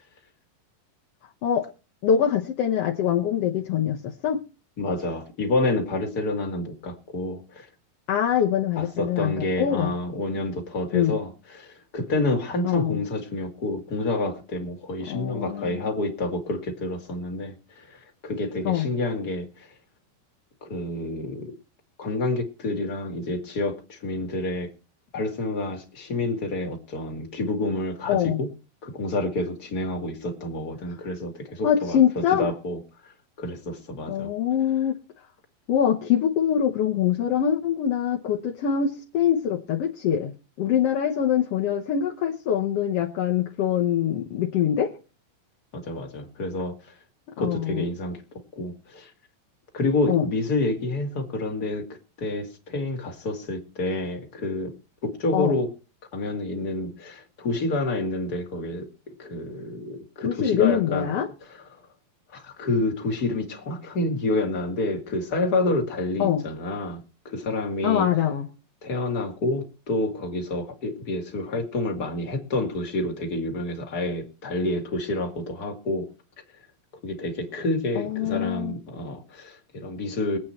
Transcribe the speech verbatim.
어, 너가 갔을 때는 아직 완공되기 전이었었어? 맞아. 이번에는 바르셀로나는 못 갔고, 아, 이번에 바르셀로나 안 갔었던 게 갔고? 아, 오 년도 더 응, 돼서, 그때는 한참 어, 공사 중이었고, 공사가 그때 뭐 거의 십 년 가까이 어, 하고 있다고 그렇게 들었었는데, 그게 되게 어, 신기한 게, 그 관광객들이랑 이제 지역 주민들의 바르셀로나 시- 시민들의 어떤 기부금을 어. 가지고 그 공사를 계속 진행하고 있었던 거거든. 그래서 되게 아, 속도가 그렇게 진짜? 나고 그랬었어. 맞아. 어, 와, 기부금으로 그런 공사를 하는구나. 그것도 참 스페인스럽다. 그치? 우리나라에서는 전혀 생각할 수 없는 약간 그런 느낌인데? 맞아, 맞아. 그래서 그것도 되게 어, 인상 깊었고. 그리고 어, 미술 얘기해서 그런데 그때 스페인 갔었을 때 그 어. 북쪽으로 가면 있는 도시가 하나 있는데 거기 그, 그 도시 도시가 이름은 약간 뭐야? 아, 그 도시 이름이 정확하게 기억이 안 나는데 그 살바도르 달리 어, 있잖아. 그 어, 사람이 알아. 태어나고 또 거기서 예술 활동을 많이 했던 도시로 되게 유명해서 아예 달리의 도시라고도 하고 거기 되게 크게 그 어, 사람 어, 이런 미술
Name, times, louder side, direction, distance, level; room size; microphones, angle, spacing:
voice 1, 2.0-4.4 8.1-9.9 10.9-11.2 12.6-13.0 15.0-15.9 18.6-18.9 28.1-28.4 31.6-32.5 34.1-35.0 35.7-44.9 47.4-47.9 50.1-50.3 55.3-55.6 60.2-61.3 66.2-66.4 67.8-68.5 77.9-78.8, left 9 dB, 65° left, 1.6 m, -24 dB
voice 2, 4.8-7.7 8.8-19.7 20.6-21.5 22.0-24.7 25.1-28.5 28.8-32.0 32.4-32.8 33.4-34.3 45.7-46.9 47.4-48.2 48.5-49.1 49.7-51.9 52.2-54.7 55.0-55.7 56.1-58.9 59.2-61.2 61.7-61.8 62.3-67.0 67.2-68.1 68.8-76.1 77.0-80.4, left 2 dB, 30° left, 2.4 m, -28 dB
22.5 x 8.6 x 4.4 m
omnidirectional pair, 4.1 m